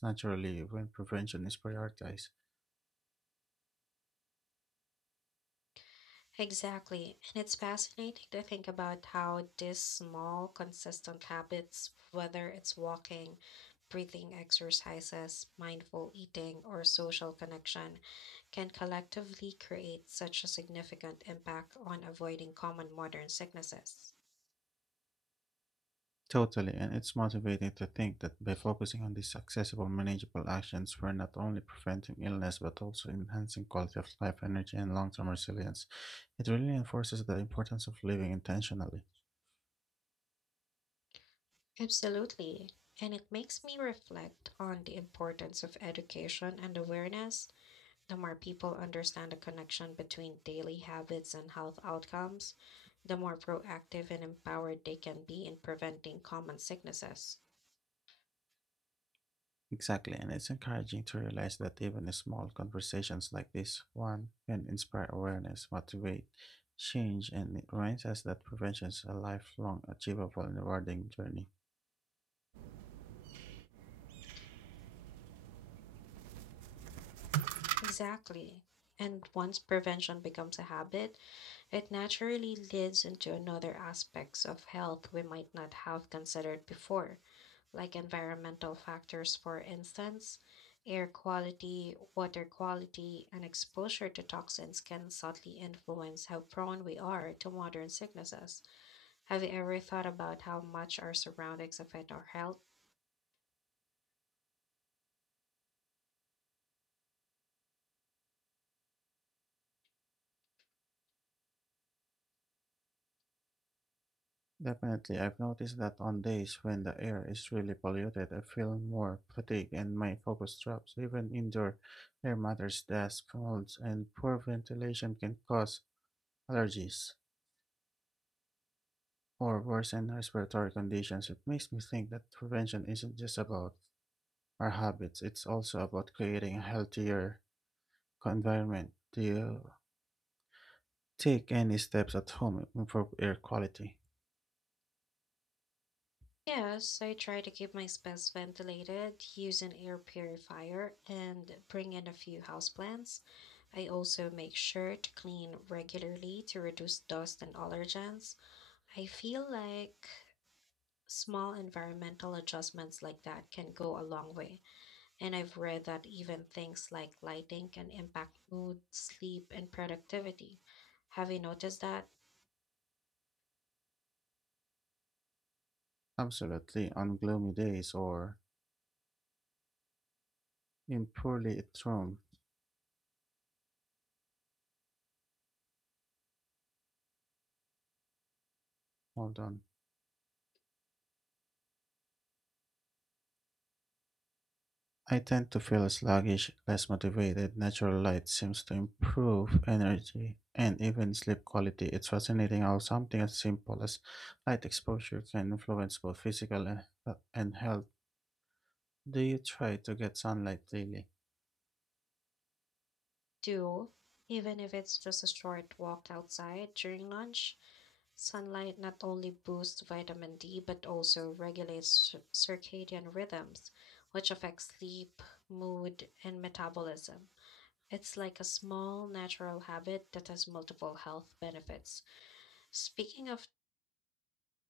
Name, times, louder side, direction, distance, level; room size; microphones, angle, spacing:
voice 1, 0.0-2.3 26.3-39.0 59.8-71.4 114.6-125.8 126.5-127.1 129.4-133.7 134.6-137.4 138.2-139.8 140.5-140.8 141.2-143.9 176.2-178.3 180.9-182.2 189.2-189.6 195.1-207.8 209.1-211.0, right 2 dB, 5° right, 0.3 m, -37 dB
voice 2, 5.8-24.1 28.5-28.6 41.1-41.2 41.8-42.7 43.0-44.3 44.6-57.4 74.4-74.5 77.8-78.6 79.0-102.5 146.5-160.3 161.1-168.3 168.5-172.0 213.4-213.9 214.3-217.9 218.2-233.5, left 9 dB, 55° left, 0.9 m, -41 dB
sound 1, 72.5-78.0, right 12 dB, 75° right, 0.4 m, -43 dB
5.8 x 2.2 x 3.0 m
supercardioid pair, 115°, 0 cm